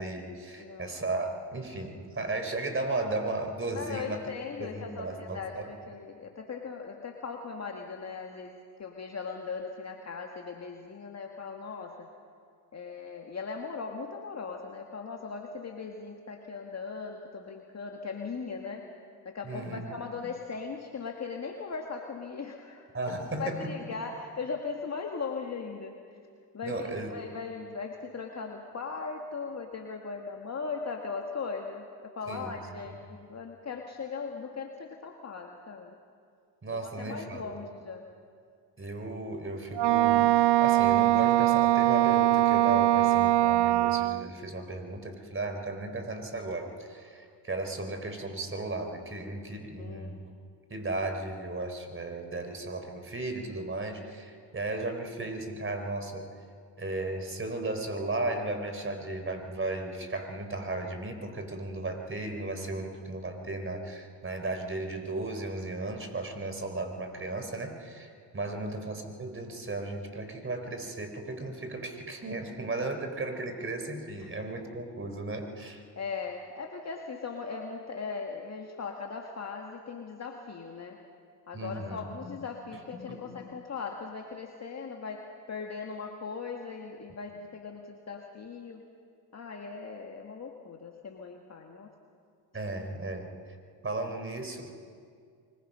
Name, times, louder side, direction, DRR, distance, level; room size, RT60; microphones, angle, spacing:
voice 1, 0.0-4.2 4.6-5.7 19.4-19.9 22.9-23.7 26.6-27.1 32.3-32.6 36.6-37.5 38.8-50.2 50.7-56.3 56.8-75.8 81.5-82.0 82.7-82.8 83.1-83.2 92.5-93.3 93.8-94.7, right 2 dB, 25° right, 6 dB, 3.8 m, -35 dB
voice 2, 0.6-1.0 3.7-12.1 12.7-18.8 19.2-22.8 23.4-25.9 26.5-31.9 32.2-36.0 36.7-38.0 49.8-50.1 68.5-68.6 74.2-74.4 76.0-81.0 81.5-88.8 89.3-91.9 92.5-92.6, left 5 dB, 30° left, 2 dB, 1.9 m, -39 dB
Wind instrument woodwind instrument, 39.7-44.3, right 15 dB, 55° right, 0.6 m, -22 dB
24.5 x 21.0 x 5.5 m, 2.1 s
hypercardioid pair, 70°, 50 cm